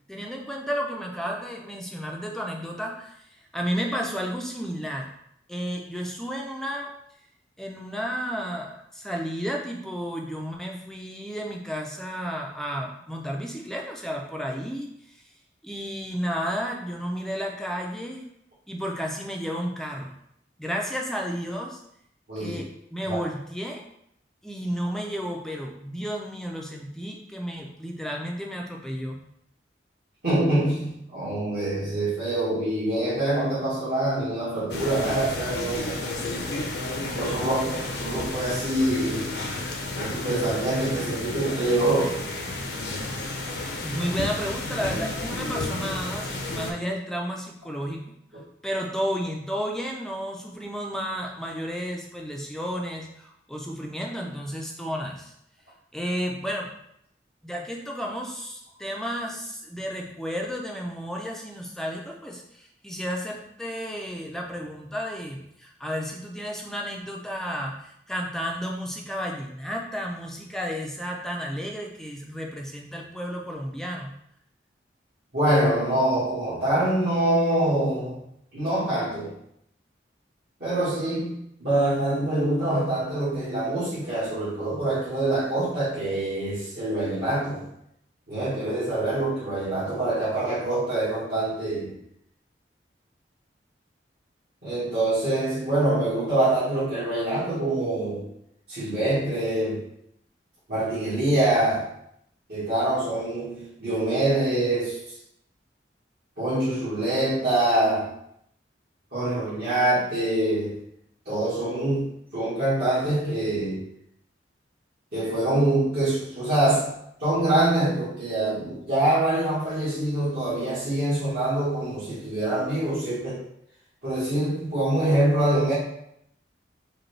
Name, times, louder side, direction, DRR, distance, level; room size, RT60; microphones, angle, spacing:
voice 1, 0.1-3.2 3.5-5.1 5.5-6.9 7.6-15.2 15.6-18.3 18.7-20.2 20.6-21.8 22.4-23.8 24.4-29.2 37.1-37.2 37.7-37.8 43.8-48.0 48.6-55.3 55.9-56.7 57.4-74.1, equal, 5° left, 0 dB, 0.4 m, -32 dB
voice 2, 22.3-22.6 23.1-23.2 30.2-36.0 37.1-39.4 40.0-42.2 75.3-78.2 78.5-79.3 80.6-87.7 88.3-92.0 94.6-98.3 98.7-99.8 100.7-101.9 102.5-105.0 106.4-108.1 109.1-110.7 111.2-113.8 115.1-116.9 117.2-123.4 124.0-125.7, right 1 dB, 55° right, -13 dB, 1.6 m, -25 dB
sound 1, 34.7-46.7, left 2 dB, 65° left, 0.6 m, -32 dB
5.0 x 2.2 x 3.2 m, 0.73 s
head